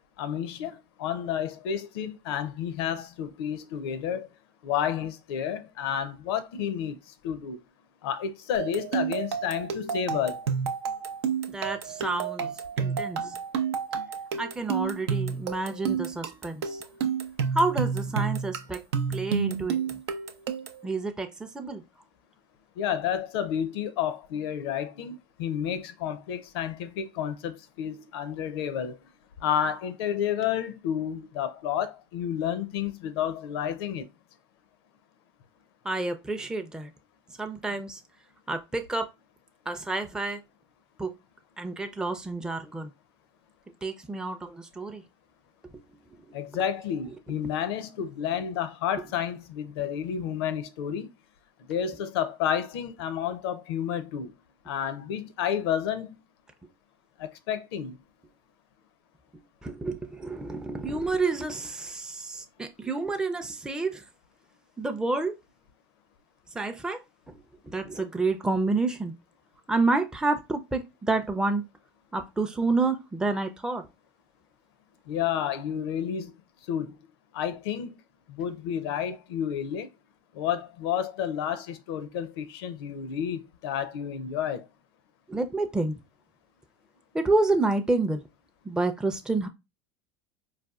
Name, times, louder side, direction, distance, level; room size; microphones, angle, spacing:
voice 1, 0.2-4.3 4.6-7.0 7.2-7.6 8.0-10.4 22.8-29.0 29.4-34.1 46.3-51.1 51.7-54.3 54.7-56.2 57.2-58.0 75.1-76.3 76.7-76.9 77.3-77.9 78.3-79.9 80.3-84.7, left 9 dB, 75° left, 0.5 m, -30 dB
sound 1, 8.5-20.9, right 6 dB, 90° right, 0.5 m, -30 dB
voice 2, 11.5-12.5 12.8-13.4 14.4-16.8 17.5-18.8 19.1-19.8 20.8-21.8 35.8-36.9 37.4-38.0 38.5-39.1 39.7-40.4 41.0-41.1 41.6-42.9 43.8-45.0 46.2-46.4 59.6-64.0 64.8-65.4 66.5-67.0 67.3-67.4 67.6-69.1 69.7-71.6 72.1-73.9 85.3-86.0 87.1-88.2 88.7-89.5, right 3 dB, 5° right, 0.4 m, -29 dB
4.1 x 2.2 x 2.3 m
hypercardioid pair, 95°, 13 cm